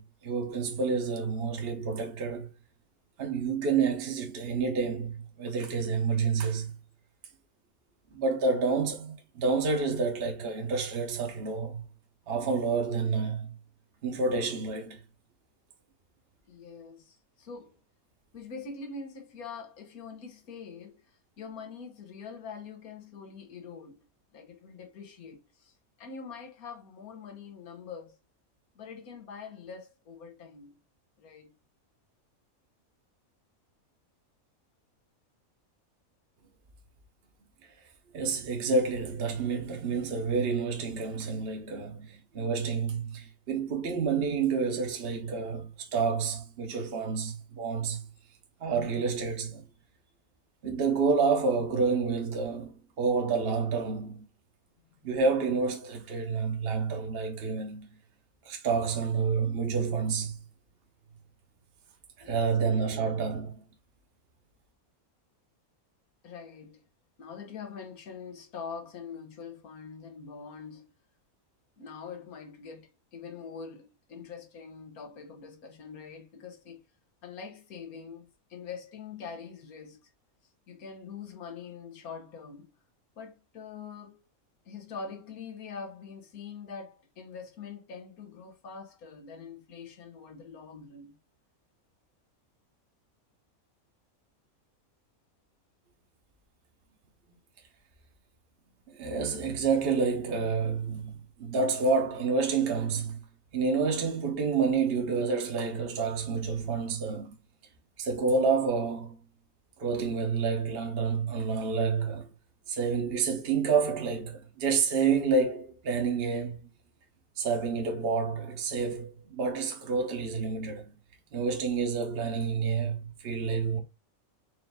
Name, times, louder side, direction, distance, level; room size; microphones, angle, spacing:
voice 1, 0.0-2.5 3.2-6.7 8.1-11.8 12.3-13.5 14.0-15.0 38.1-48.0 48.6-49.6 50.6-54.2 55.0-58.0 58.4-60.4 62.2-63.6 98.9-103.2 103.5-107.4 108.0-109.2 109.8-112.3 112.7-116.7 117.4-121.0 121.3-123.8, right 5 dB, 50° right, 0.9 m, -29 dB
voice 2, 16.5-17.8 18.3-21.0 21.4-24.0 24.3-28.2 28.7-30.7 31.2-31.6 62.2-62.9 66.2-66.8 67.2-70.9 71.8-76.8 77.2-80.1 80.7-82.7 83.2-84.2 84.6-91.2, left 5 dB, 90° left, 1.5 m, -44 dB
4.6 x 2.7 x 3.3 m
omnidirectional pair, 1.5 m